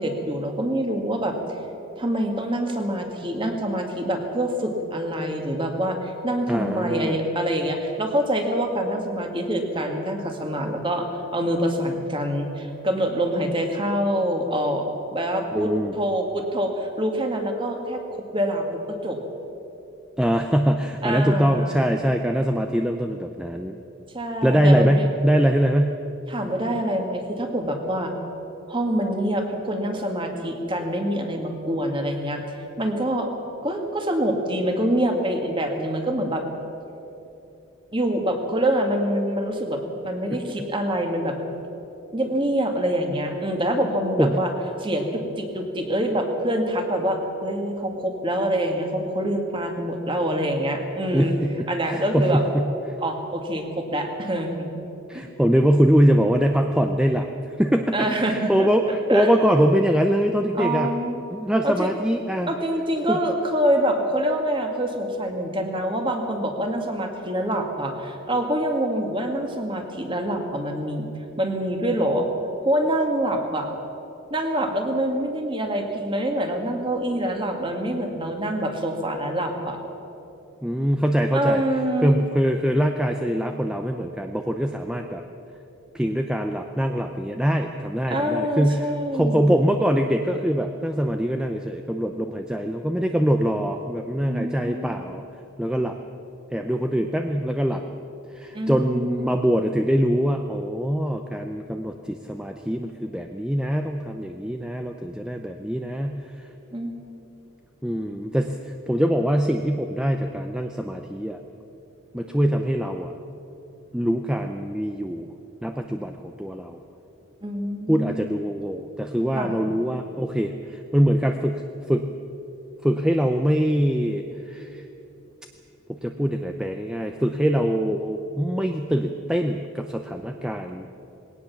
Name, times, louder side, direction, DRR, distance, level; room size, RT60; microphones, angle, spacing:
voice 1, 0.0-1.6 2.0-11.1 11.3-18.0 18.3-19.2 21.0-21.8 24.1-25.1 26.3-28.1 28.7-32.4 32.8-33.3 33.6-36.4 37.9-41.4 42.1-44.5 44.8-51.3 51.7-52.4 53.0-54.7 55.1-55.2 57.9-58.7 59.1-59.3 60.6-61.2 61.6-61.9 62.5-71.1 71.4-72.3 72.6-73.7 74.3-79.8 81.3-82.2 88.1-89.5 94.3-94.9 98.5-99.3 106.7-107.0 117.4-118.1 119.3-119.6, right 1 dB, 25° right, 3 dB, 2.0 m, -25 dB
voice 2, 6.5-7.2 15.5-15.9 20.2-23.8 24.4-26.0 40.2-40.4 44.2-44.4 51.1-53.0 55.1-60.9 61.3-62.5 63.1-63.2 80.6-81.6 82.0-85.2 85.9-95.2 95.6-96.0 96.5-97.8 98.3-106.5 107.8-111.4 112.1-113.1 113.9-115.3 115.6-116.8 117.9-122.1 122.8-124.9 125.9-130.9, equal, 5° right, 4 dB, 0.6 m, -23 dB
20.0 x 18.0 x 7.2 m, 2.8 s
head